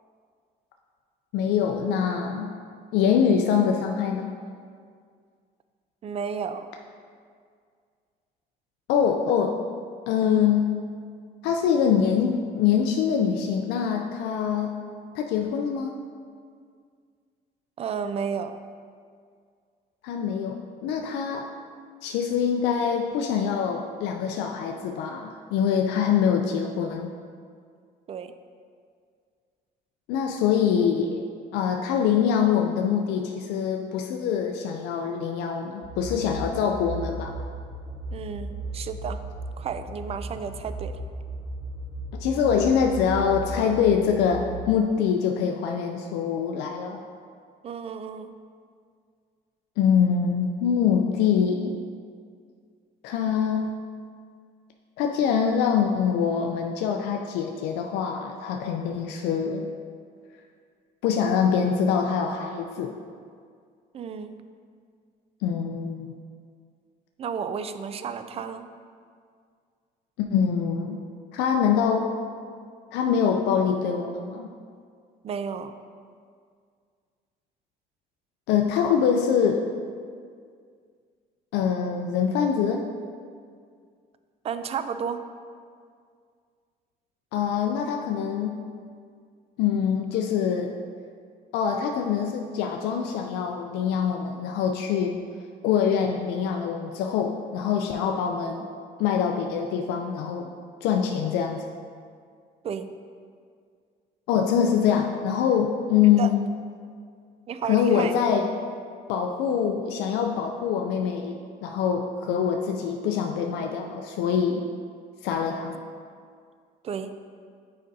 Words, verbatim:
没有。那言语上的伤害呢？没有。哦哦，嗯，她是一个年年轻的女性，那她她结婚了吗？嗯，没有。她没有，那她其实应该不想要两个小孩子吧，因为她还没有结婚。对。那所以，呃，她领养我们的目的其实不是想要领养我们，不是想要照顾我们吧？嗯，是的，快，你马上就猜对了。其实我现在只要猜对这个目的就可以还原出来了。嗯嗯嗯。嗯，目的，他他既然让我们叫他姐姐的话，他肯定是不想让别人知道他有孩子。嗯，嗯那我为什么杀了他呢？嗯，他难道他没有暴力对我们吗？没有。呃，他会不会是呃人贩子？嗯，差不多。啊、那他可能嗯，就是哦，他可能是假装想要领养我们，然后去孤儿院领养了我们之后，然后想要把我们卖到别的地方，然后赚钱这样子。对。哦，真的是这样。然后是的，嗯，你好可能我厉害。在保护，想要保护我妹妹，然后和我自己不想被卖掉，所以杀了她。对。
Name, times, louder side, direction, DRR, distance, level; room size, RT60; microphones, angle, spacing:
voice 1, 1.3-2.5 2.9-4.3 8.9-9.6 10.1-10.7 11.4-14.7 15.1-16.0 20.0-21.5 22.0-27.1 30.1-31.2 31.5-37.3 42.2-47.0 49.8-51.8 53.0-53.7 55.0-59.7 61.0-62.9 65.4-66.1 70.2-71.0 71.3-72.1 72.9-74.5 78.5-79.6 81.5-82.8 87.3-88.6 89.6-90.7 91.5-95.2 95.6-98.7 99.0-100.5 100.8-101.6 104.3-106.5 107.7-108.5 109.1-114.6 115.2-115.8, left 7 dB, 90° left, 2 dB, 0.4 m, -24 dB
voice 2, 6.0-6.7 17.8-18.5 28.1-28.3 38.1-39.2 39.6-41.0 47.6-48.3 63.9-64.4 67.2-68.7 75.2-75.8 84.4-85.2 102.6-102.9 106.2-106.3 107.5-108.1 116.8-117.2, right 6 dB, 35° right, 10 dB, 0.3 m, -32 dB
sound 1, 35.8-44.6, right 1 dB, 80° right, 0.8 m, -36 dB
7.5 x 5.1 x 2.7 m, 2.1 s
cardioid pair, 110°, 17 cm